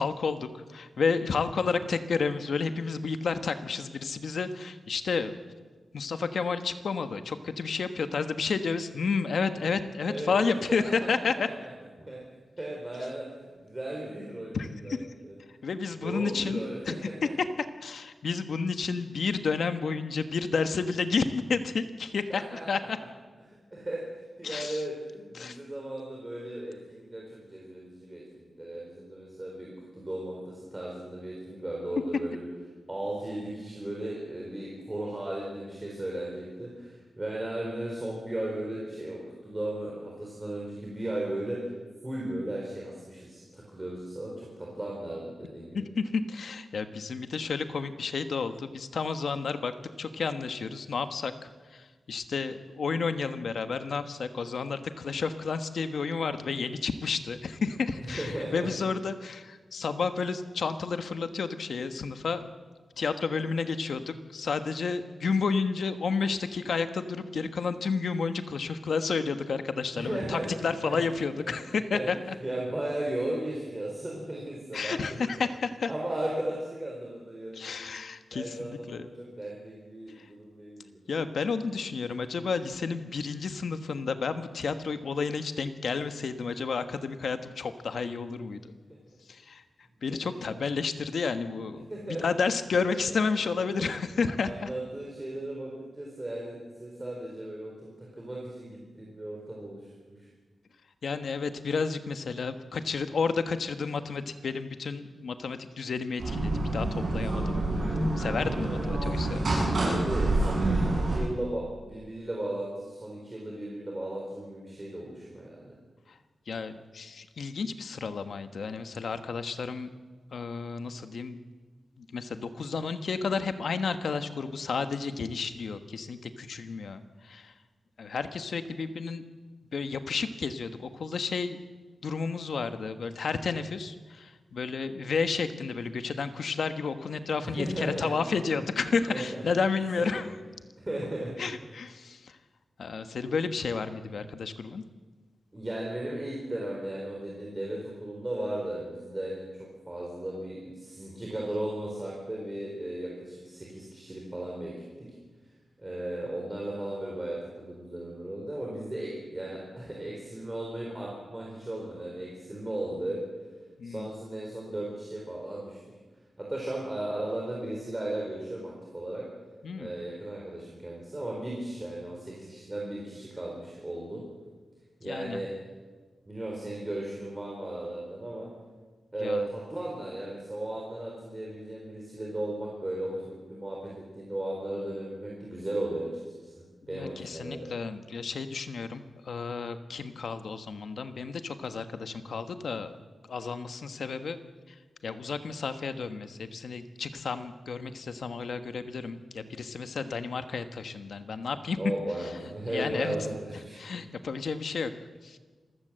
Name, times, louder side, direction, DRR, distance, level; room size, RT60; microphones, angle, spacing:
voice 1, 0.0-5.4 5.9-11.5 14.5-15.0 15.6-17.1 17.4-23.0 24.4-24.8 25.3-25.6 45.7-49.7 50.0-51.3 51.7-62.5 63.0-72.3 74.7-75.9 77.5-79.1 80.2-80.3 81.1-88.6 89.3-89.6 90.0-94.7 101.0-107.6 108.2-109.5 116.5-119.9 120.3-121.4 122.0-127.5 128.0-129.2 129.7-131.6 132.0-140.3 141.4-142.3 142.8-144.8 163.8-164.1 169.6-169.9 175.0-175.4 179.2-179.5 186.9-193.0 193.3-194.4 195.0-201.8 202.7-203.1 203.8-204.9 205.2-205.4, left 5 dB, 65° left, 9 dB, 1.4 m, -31 dB
voice 2, 10.1-11.5 12.0-12.2 12.6-13.2 13.6-15.4 16.0-17.3 22.3-22.4 23.5-32.5 32.9-41.7 42.0-45.8 58.0-58.7 69.9-70.7 70.9-71.0 71.5-71.6 71.9-72.1 72.4-74.9 75.4-75.5 75.9-77.9 78.3-81.0 90.0-90.6 91.9-92.2 92.9-93.9 94.4-100.3 108.6-108.8 109.9-115.7 137.4-138.1 139.1-139.2 140.0-140.3 140.8-141.3 145.5-149.5 149.9-155.1 155.8-163.2 163.8-165.8 166.4-169.2 169.7-174.2 175.0-175.5 176.3-178.5 179.1-187.7 201.8-203.8, right 1 dB, 15° right, -3 dB, 4.3 m, -36 dB
sound 1, 106.2-111.2, right 2 dB, 45° right, 7.6 m, -27 dB
27.5 x 15.0 x 7.7 m, 1.4 s
wide cardioid pair, 170°, 0 cm